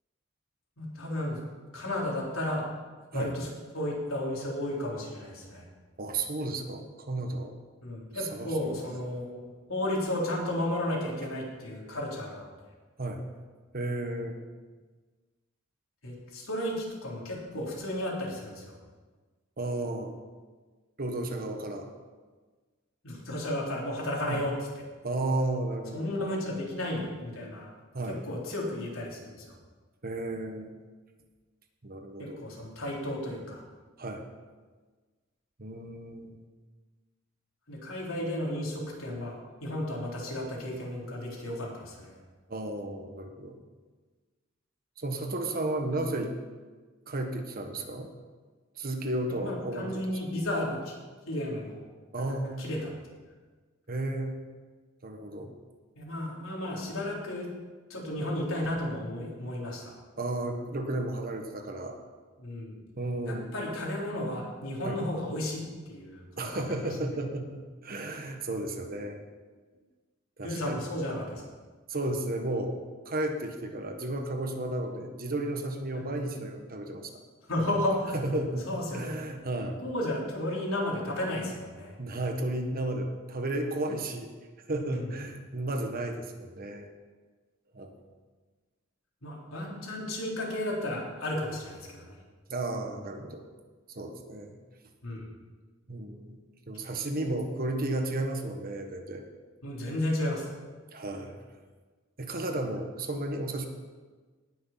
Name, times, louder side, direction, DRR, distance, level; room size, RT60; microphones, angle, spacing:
voice 1, 0.8-1.4 1.7-2.7 3.1-3.5 3.7-5.6 7.8-12.4 16.0-18.7 23.0-24.8 25.9-27.7 28.1-29.5 32.2-33.6 37.7-42.2 49.3-50.9 51.3-51.8 52.6-52.9 56.0-57.5 57.9-59.9 62.4-62.8 63.3-65.6 65.9-66.2 66.5-66.8 70.4-71.4 77.5-78.2 78.7-79.1 79.8-81.9 84.9-85.0 89.2-92.2 95.0-95.3 97.2-97.4 99.6-100.5, left 1 dB, 85° left, -3 dB, 3.6 m, -33 dB
voice 2, 6.0-7.5 8.1-8.8 13.0-13.2 13.7-14.4 19.6-20.2 21.0-21.9 24.2-24.4 25.0-26.1 27.9-28.3 30.0-30.7 31.8-32.4 34.0-34.2 35.6-36.4 42.5-43.6 45.0-46.3 47.1-48.1 48.8-50.0 52.1-52.7 53.9-54.4 55.0-55.5 60.2-62.0 63.0-63.5 64.8-65.0 66.4-69.2 70.4-70.9 71.9-72.8 73.0-77.1 78.1-79.8 82.0-84.3 84.7-86.9 87.7-87.9 92.5-93.5 93.9-94.6 95.9-96.4 96.7-99.2 100.9-101.4 102.2-103.7, right 2 dB, 45° right, 4 dB, 1.4 m, -33 dB
19.0 x 6.6 x 5.8 m, 1.4 s
head